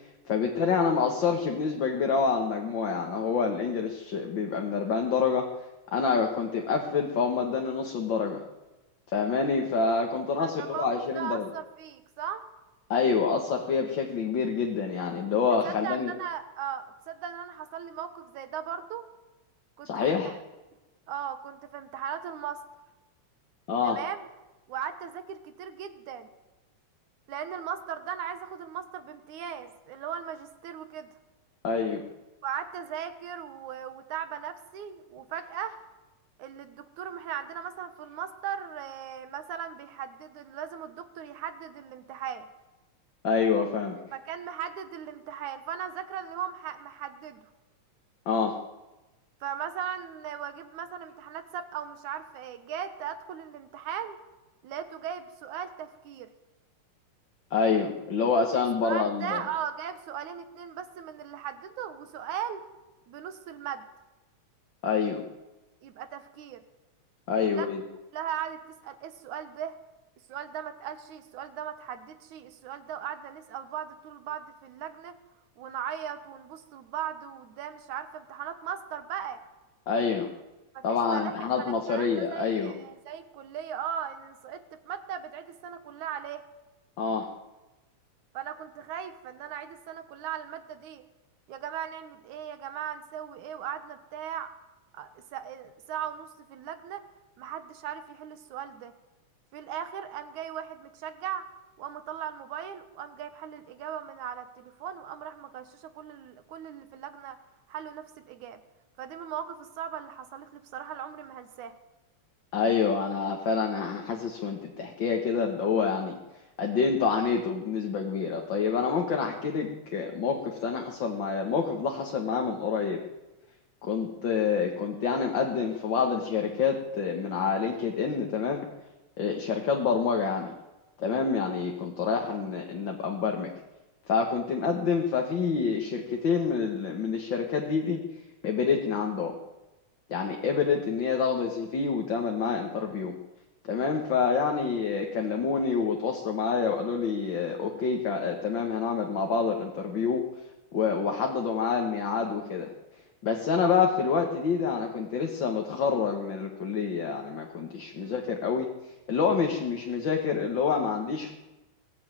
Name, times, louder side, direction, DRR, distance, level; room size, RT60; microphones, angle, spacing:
voice 1, 0.3-5.5 5.9-8.4 9.1-11.5 12.9-16.1 19.8-20.3 23.7-24.0 31.6-32.0 43.2-44.0 48.3-48.6 57.5-59.4 64.8-65.2 67.3-67.8 79.9-80.3 80.8-82.7 87.0-87.3 112.5-116.2 116.6-123.0 123.8-128.7 129.2-130.5 131.0-133.5 134.1-138.0 138.4-139.3 140.1-143.1 143.6-150.2 150.7-152.7 153.2-158.7 159.1-161.3, left 5 dB, 45° left, 2 dB, 2.0 m, -27 dB
voice 2, 10.4-12.4 15.5-19.1 19.8-20.3 21.1-22.6 23.8-24.3 24.7-26.3 27.3-31.1 32.4-35.8 36.4-42.5 44.1-47.5 49.4-54.2 54.6-56.3 58.5-62.7 63.1-63.9 65.8-66.6 67.4-67.8 68.1-69.8 70.3-75.2 75.6-79.4 80.7-86.5 88.3-91.0 91.5-94.5 94.9-97.0 97.4-98.9 99.5-101.5 101.8-107.4 107.7-108.6 109.0-111.8 158.0-158.1, right 9 dB, 85° right, 11 dB, 2.8 m, -38 dB
21.5 x 14.5 x 9.2 m, 1.1 s
omnidirectional pair, 3.3 m